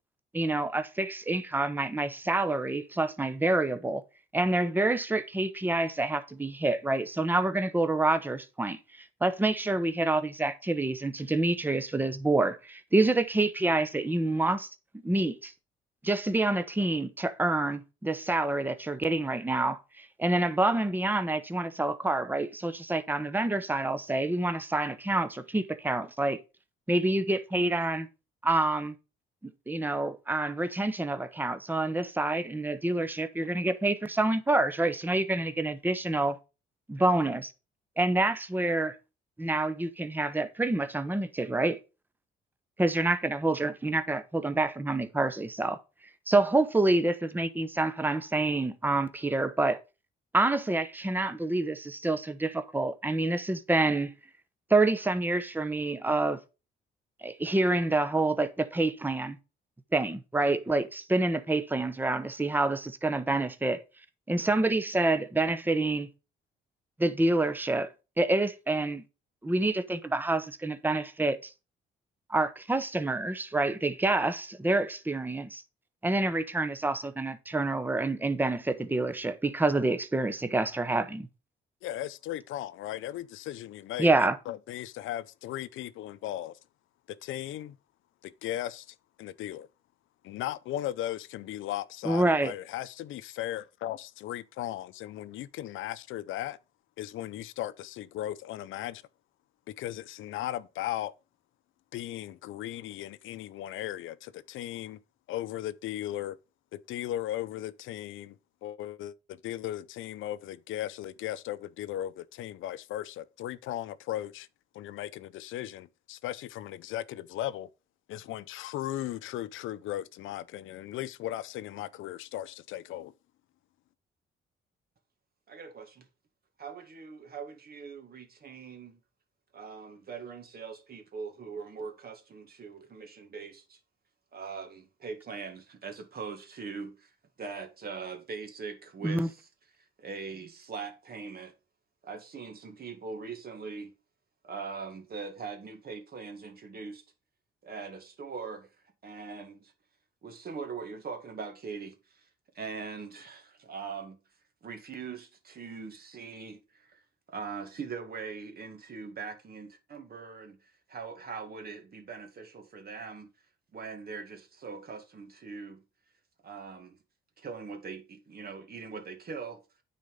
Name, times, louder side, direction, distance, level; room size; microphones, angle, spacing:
voice 1, 0.3-4.0 4.3-14.7 15.0-15.5 16.0-26.4 26.9-28.1 28.4-28.9 29.4-36.4 36.9-37.5 38.0-39.0 39.4-41.8 42.8-45.8 46.3-49.8 50.3-54.1 54.7-56.4 57.2-59.4 59.9-63.8 64.3-66.1 67.0-67.9 68.2-69.0 69.4-71.5 72.3-75.6 76.0-81.3 84.0-84.4 92.0-92.5 139.0-139.3, right 2 dB, 10° right, 0.9 m, -27 dB
voice 2, 81.8-86.6 87.1-87.8 88.2-89.7 90.2-96.6 97.0-99.0 99.8-101.1 101.9-105.0 105.3-106.4 106.7-108.4 108.6-114.5 114.7-117.7 118.1-123.1, left 13 dB, 80° left, 0.6 m, -37 dB
voice 3, 125.5-126.1 126.6-129.0 129.5-133.8 134.3-137.1 137.4-139.5 140.0-141.5 142.0-143.9 144.4-147.0 147.6-148.7 149.0-149.7 150.2-152.3 152.5-154.2 154.6-157.0 157.3-160.6 160.9-163.3 163.7-165.8 166.4-167.0 167.4-169.6, right 5 dB, 50° right, 1.9 m, -41 dB
9.3 x 4.3 x 5.3 m
cardioid pair, 90°, 20 cm